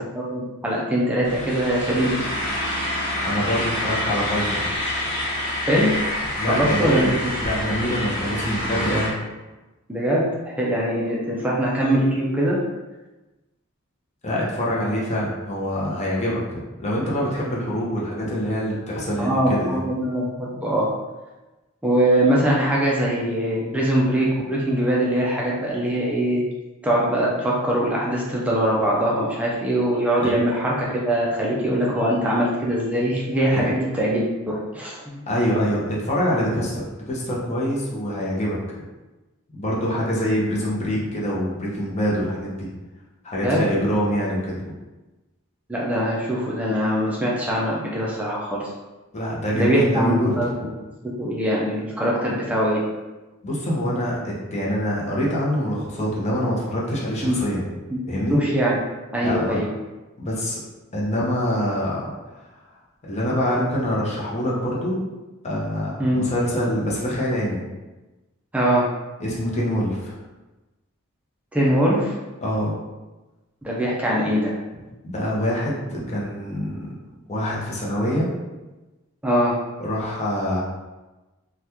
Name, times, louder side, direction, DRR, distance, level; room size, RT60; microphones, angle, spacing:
voice 1, 0.1-2.1 5.7-6.0 6.5-7.1 9.9-12.6 19.2-20.9 21.8-26.4 26.8-35.0 43.4-43.7 45.7-48.7 49.5-50.5 51.2-52.8 57.2-57.4 57.9-58.0 58.3-58.8 59.1-59.7 66.0-66.2 68.5-68.9 71.5-72.2 73.6-74.5 79.2-79.6, right 1 dB, 5° right, -5 dB, 0.4 m, -22 dB
sound 1, 1.2-9.1, left 1 dB, 85° left, 1.5 m, -27 dB
voice 2, 3.2-4.8 6.4-9.1 14.2-19.8 33.5-33.6 35.3-38.6 39.5-42.7 43.2-44.6 49.1-50.7 53.4-57.6 58.1-58.4 59.2-59.6 60.2-60.6 60.9-62.1 63.0-65.1 65.4-67.6 69.2-70.2 72.4-72.7 75.0-76.8 77.3-78.3 79.8-80.6, equal, 30° left, -5 dB, 0.7 m, -25 dB
2.9 x 2.3 x 3.4 m, 1.1 s
head